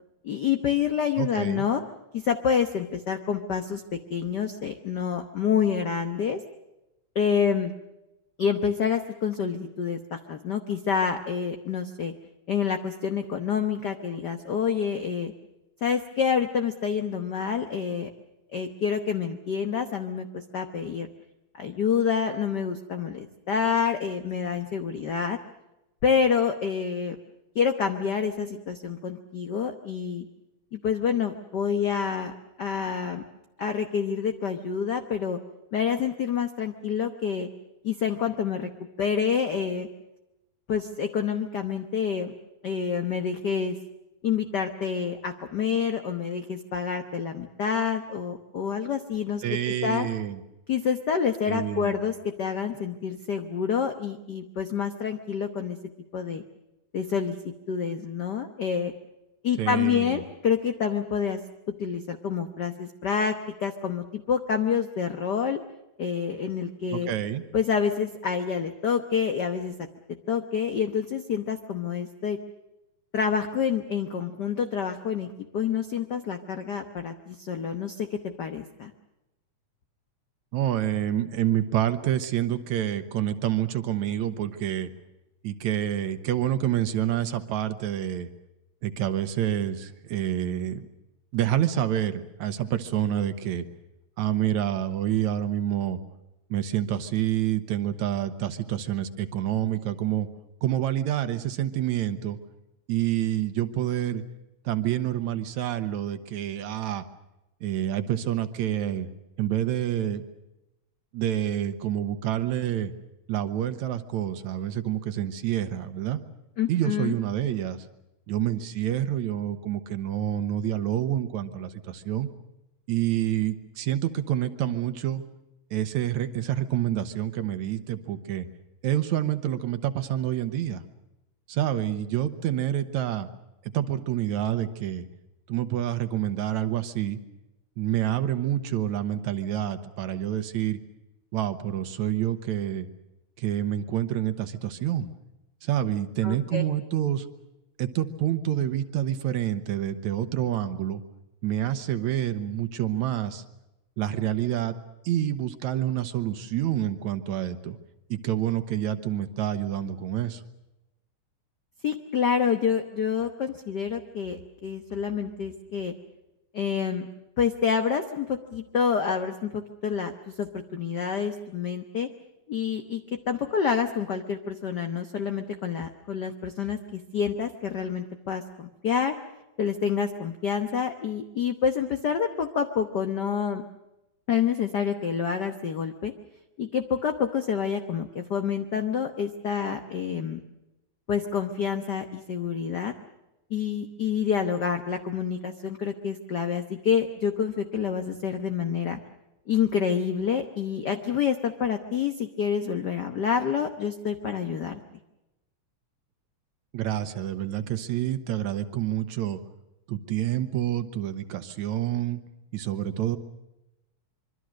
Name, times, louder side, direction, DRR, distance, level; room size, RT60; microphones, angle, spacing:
voice 1, 0.2-1.8 2.1-6.4 7.1-7.7 8.4-12.1 12.5-15.3 15.8-18.1 18.5-21.1 21.6-25.4 26.0-27.2 27.5-30.3 30.7-32.3 32.6-33.2 33.6-35.4 35.7-37.5 37.8-38.7 39.0-39.9 40.7-42.3 42.6-43.8 44.2-50.1 50.7-55.8 56.1-56.4 56.9-57.4 57.7-58.9 59.4-61.4 61.8-65.6 66.0-67.1 67.5-69.7 70.3-72.4 73.1-78.9 116.6-117.2 146.2-146.6 161.8-165.9 166.5-167.1 167.4-172.1 172.5-179.1 179.6-183.6 184.3-186.1 186.6-190.4 191.1-192.9 193.5-199.0 199.5-204.8, left 7 dB, 60° left, 7 dB, 1.1 m, -27 dB
voice 2, 1.2-1.7 49.4-50.4 51.5-51.9 59.6-60.2 66.9-67.4 80.5-84.9 85.4-88.3 88.8-90.9 91.3-93.7 94.2-96.0 96.5-100.3 100.6-102.4 102.9-104.2 104.7-107.0 107.6-109.1 109.4-110.2 111.1-112.9 113.3-116.2 116.7-117.9 118.3-122.3 122.9-125.2 125.7-128.5 128.8-130.8 131.5-133.3 133.7-135.0 135.5-137.2 137.8-140.8 141.3-142.9 143.4-145.1 145.6-147.3 147.8-151.0 151.4-153.4 154.0-154.8 155.0-157.8 158.1-160.4 206.7-209.4 209.9-212.2 212.5-213.2, right 11 dB, 75° right, 10 dB, 2.5 m, -28 dB
25.5 x 23.5 x 6.4 m, 0.95 s
omnidirectional pair, 3.3 m